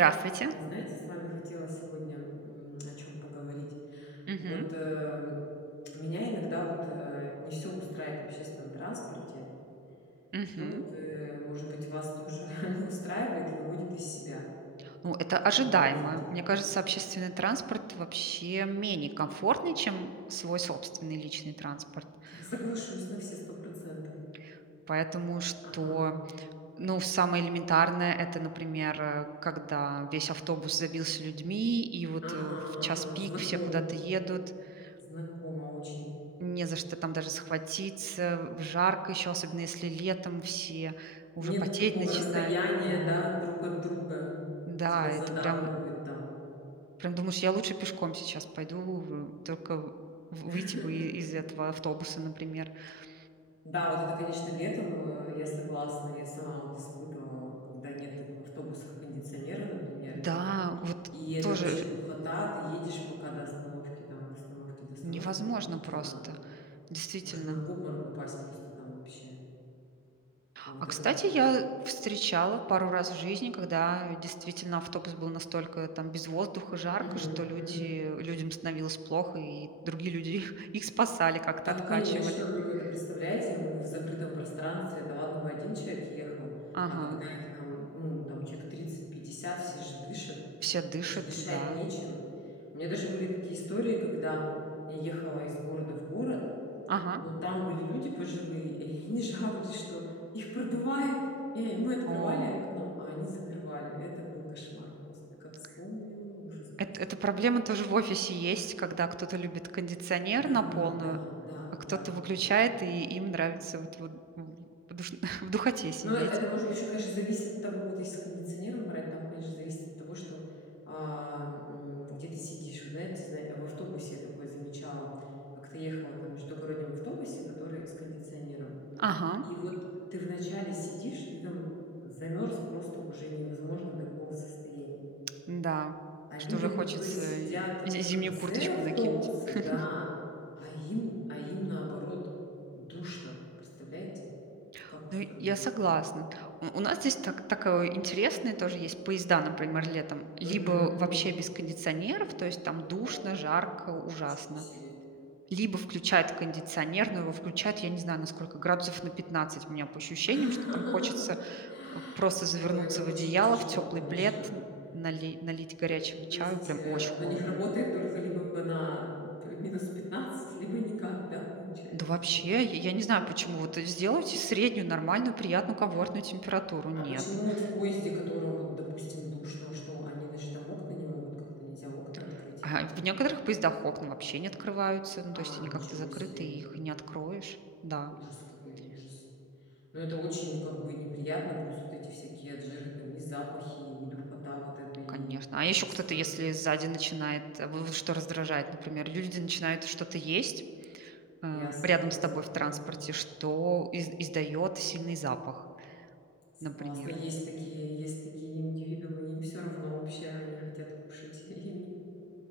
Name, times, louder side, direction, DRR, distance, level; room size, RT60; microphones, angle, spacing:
voice 1, 0.0-0.5 4.3-4.7 10.3-10.8 14.8-22.5 24.4-24.6 24.9-26.5 26.8-34.4 34.7-34.9 36.4-42.5 42.9-43.2 44.7-45.7 47.0-49.9 50.3-53.1 60.1-60.9 61.4-61.8 65.0-66.6 66.9-67.6 70.6-81.6 81.9-82.4 86.7-87.2 90.6-91.8 96.9-97.2 102.1-102.6 106.8-111.2 111.9-114.6 114.9-116.3 129.0-129.4 135.5-136.0 136.5-136.7 137.2-137.6 137.9-139.2 139.6-139.7 144.7-154.7 155.5-164.6 164.9-167.6 171.9-177.2 182.6-187.6 187.8-188.1 195.1-200.6 200.9-201.2 201.4-205.9 206.6-207.1, right 6 dB, 45° right, 13 dB, 0.4 m, -32 dB
voice 2, 0.5-5.4 5.9-9.5 10.6-14.5 15.5-16.1 22.1-24.2 25.6-26.1 32.2-33.9 35.0-36.1 41.4-41.6 41.9-44.5 44.9-46.3 50.5-51.2 53.6-60.2 61.1-65.3 65.9-66.2 67.2-69.4 70.7-71.1 77.0-77.8 81.7-86.5 86.9-90.4 91.0-92.2 92.7-94.4 94.9-96.4 97.2-100.0 100.3-105.2 105.8-106.7 110.3-112.2 116.0-120.4 120.9-125.1 125.7-128.7 129.4-129.7 130.1-131.6 132.0-135.0 136.3-140.1 140.6-142.2 142.8-143.3 143.8-144.3 144.9-145.0 145.3-145.6 150.4-151.2 153.0-153.3 154.4-154.9 160.3-161.3 161.7-162.3 162.6-164.5 166.3-172.0 172.3-172.4 176.9-181.3 181.6-182.5 185.3-186.5 188.1-188.4 188.6-189.2 189.9-195.4 196.1-196.2 201.5-203.0 206.7-211.9, left 1 dB, 50° left, -4 dB, 2.4 m, -37 dB
13.0 x 7.4 x 4.7 m, 2.9 s
head